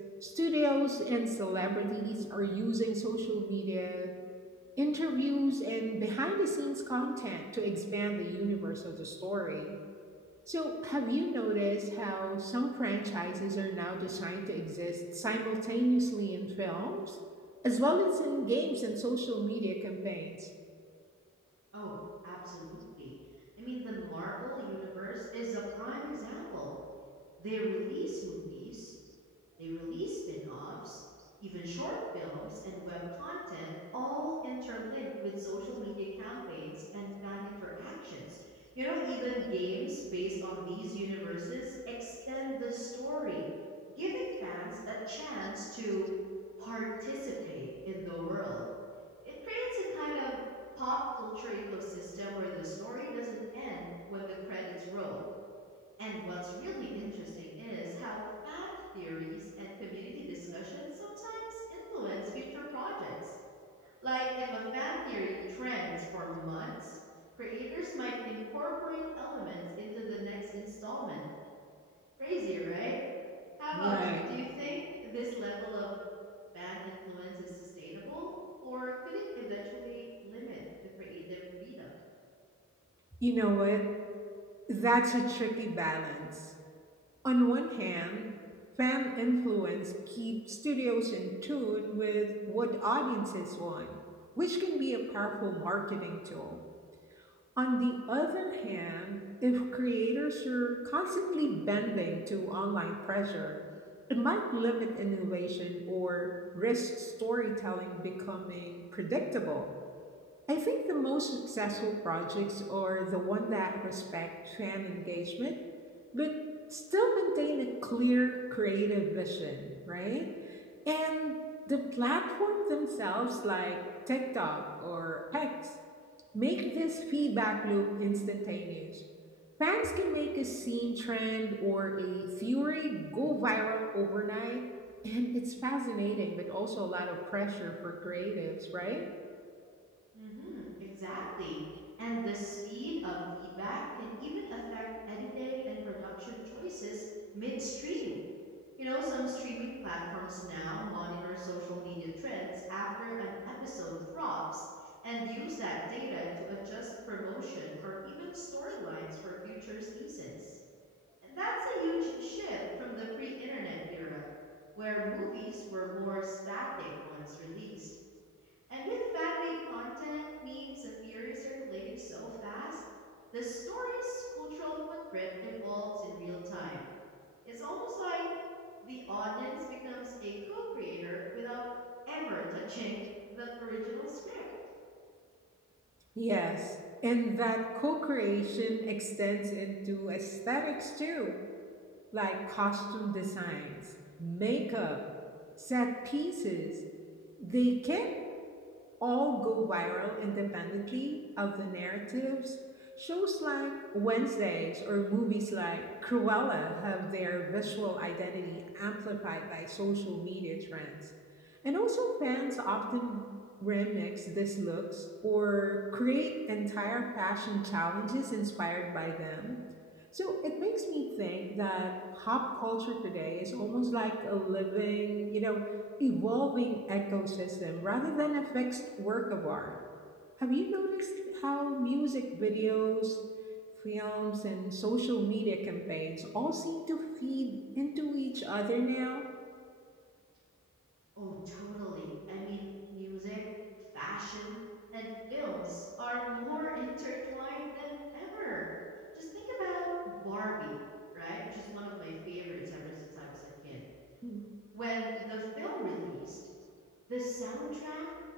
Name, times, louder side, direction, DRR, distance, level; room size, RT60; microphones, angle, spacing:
voice 1, 0.2-4.1 4.8-9.8 10.5-17.2 17.6-20.5 45.4-45.5 73.7-74.3 83.2-83.9 84.7-86.5 87.2-88.3 88.8-94.0 94.4-96.6 97.6-103.6 104.1-109.7 110.5-115.6 116.1-116.3 116.7-121.3 121.7-123.8 124.1-125.7 126.3-129.0 129.6-134.6 135.0-139.1 186.2-186.7 187.0-191.4 192.1-193.8 194.2-195.0 195.6-196.7 197.4-198.2 199.0-211.0 211.6-213.3 213.6-219.6 220.1-225.7 226.0-229.7 230.4-233.2 233.8-239.3 254.2-254.5, right 1 dB, 15° right, 3 dB, 0.5 m, -33 dB
voice 2, 22.2-23.1 23.6-26.7 27.4-28.9 29.6-31.0 31.4-43.4 44.0-46.1 46.6-48.6 49.2-50.4 50.7-55.2 56.0-63.3 64.0-67.0 67.4-71.2 72.2-73.0 73.6-76.0 76.5-78.3 78.6-80.6 81.0-81.9 140.1-141.6 142.0-147.0 147.3-148.2 148.8-154.6 155.0-160.6 161.2-164.3 164.7-167.9 168.7-172.8 173.3-176.8 177.4-178.2 178.8-181.6 182.1-183.0 183.3-184.4 241.2-243.4 243.8-244.6 244.9-248.7 249.1-250.7 251.1-253.8 254.7-256.4 257.1-258.1, right 1 dB, 65° right, -8 dB, 1.1 m, -39 dB
8.5 x 3.2 x 4.3 m, 2.2 s
head